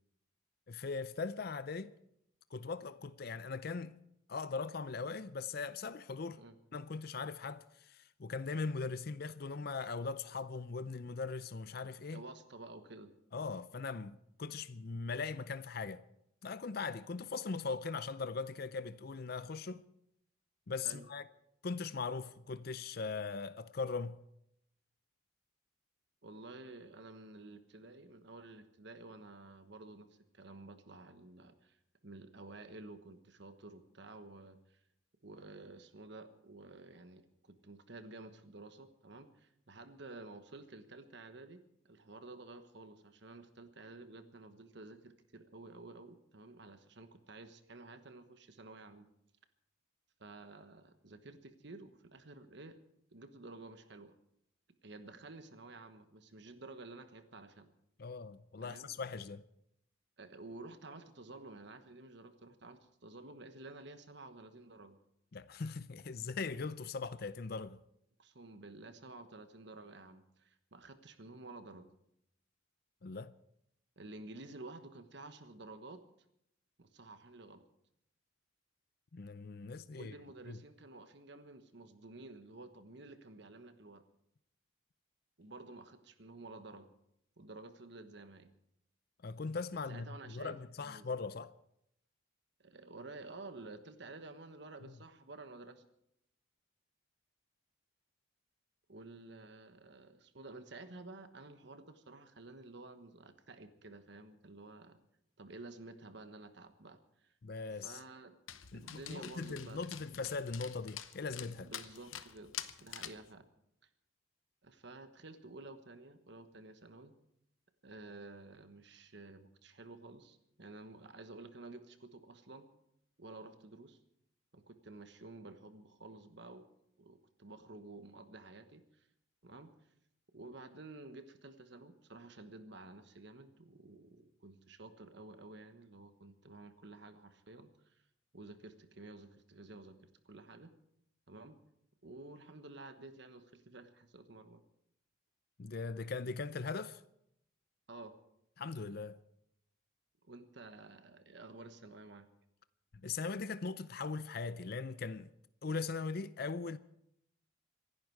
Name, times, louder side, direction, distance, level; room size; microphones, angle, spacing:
voice 1, 0.7-1.9 2.5-4.0 4.3-6.4 6.7-12.2 13.3-16.0 16.4-19.9 20.7-21.2 21.6-24.2 58.0-59.4 65.3-67.8 73.0-73.3 79.1-80.1 80.5-80.6 89.2-91.5 94.8-94.9 107.4-108.0 108.7-111.7 145.6-147.0 148.6-149.2 153.0-155.3 155.6-156.8, left 4 dB, 50° left, 0.5 m, -40 dB
voice 2, 12.1-13.1 20.8-21.1 26.2-30.1 30.3-34.8 35.2-49.1 50.2-52.8 53.1-54.1 54.8-57.7 58.6-58.9 60.2-65.0 68.2-71.9 74.0-76.0 76.8-77.6 79.9-84.0 85.4-86.9 87.4-88.5 89.7-91.3 92.6-95.8 98.9-105.0 105.4-107.3 107.7-108.3 108.7-110.1 111.6-112.5 112.8-113.5 114.6-117.1 117.8-122.7 123.2-124.0 124.5-126.7 127.0-129.1 129.4-129.7 130.3-137.9 138.3-140.0 140.2-140.7 141.3-141.5 142.0-144.6 147.9-148.2 150.2-152.3, right 2 dB, 60° right, 1.3 m, -52 dB
Dog, 108.5-113.3, left 10 dB, 80° left, 0.9 m, -47 dB
26.0 x 11.0 x 4.7 m
head